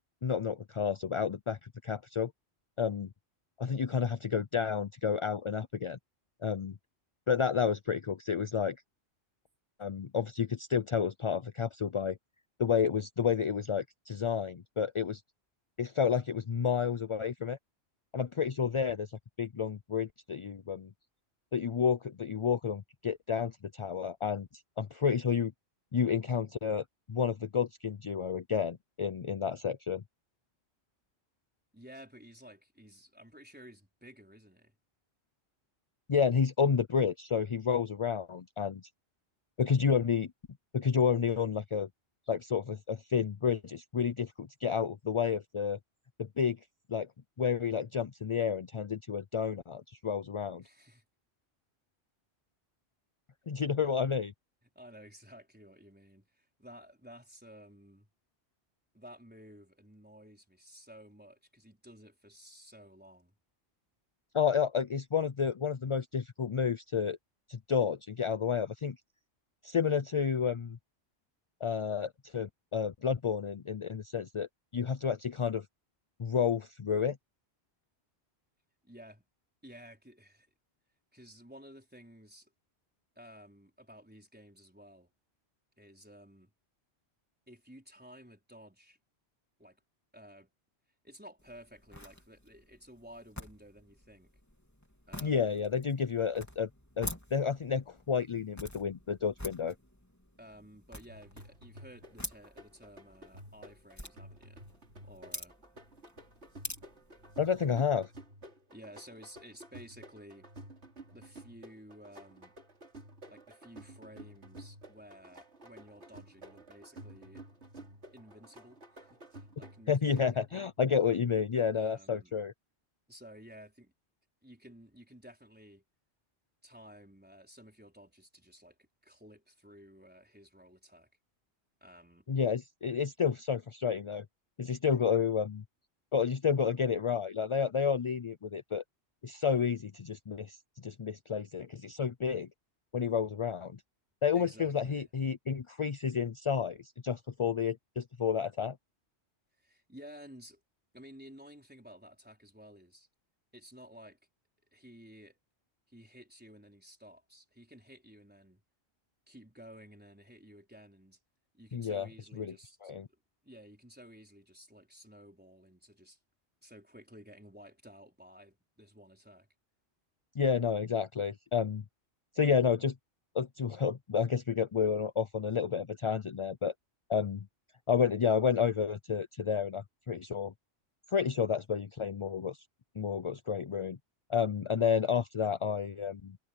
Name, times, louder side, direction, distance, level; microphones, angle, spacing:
voice 1, 0.2-2.3 2.8-3.1 3.6-6.0 6.4-6.8 7.3-8.8 9.8-12.2 12.6-15.2 15.8-17.6 18.1-19.1 19.4-20.9 21.5-24.5 24.8-25.5 25.9-30.0 36.1-38.9 39.6-40.3 40.7-41.9 42.3-45.8 46.2-46.6 46.9-47.1 47.4-50.6 53.5-54.3 64.3-67.2 67.5-69.0 69.6-70.8 71.6-74.5 74.7-75.7 76.2-77.2 95.2-96.7 97.0-99.7 107.4-108.1 119.9-122.5 132.3-134.2 134.6-135.6 136.1-138.8 139.2-142.5 142.9-143.8 144.2-148.8 161.7-162.1 162.4-162.5 162.8-163.1 170.4-171.8 172.3-172.9 173.3-176.7 177.1-177.5 177.9-180.5 181.1-182.6 183.0-184.0 184.3-186.4, left 7 dB, 40° left, 0.4 m, -30 dB
voice 2, 31.7-34.8 50.6-51.0 54.7-58.1 58.9-63.3 78.8-79.3 79.6-80.5 81.1-82.5 83.1-85.1 85.8-86.5 87.5-89.0 89.6-89.8 90.1-90.5 91.0-94.4 95.1-95.6 100.4-104.7 105.0-105.6 107.5-107.8 108.7-110.5 111.1-112.5 113.3-117.4 118.1-120.7 121.7-122.4 123.1-123.9 124.4-125.8 126.6-131.1 131.8-132.3 144.3-145.1 149.6-150.6 150.9-153.1 153.5-154.2 154.7-155.4 155.9-158.6 159.3-161.2 161.5-162.9 163.4-166.2 166.6-169.5, equal, 10° right, 4.8 m, -54 dB
sound 1, 91.4-107.9, left 1 dB, 15° left, 3.5 m, -48 dB
sound 2, 101.1-120.7, right 1 dB, 85° right, 3.9 m, -52 dB
omnidirectional pair, 1.1 m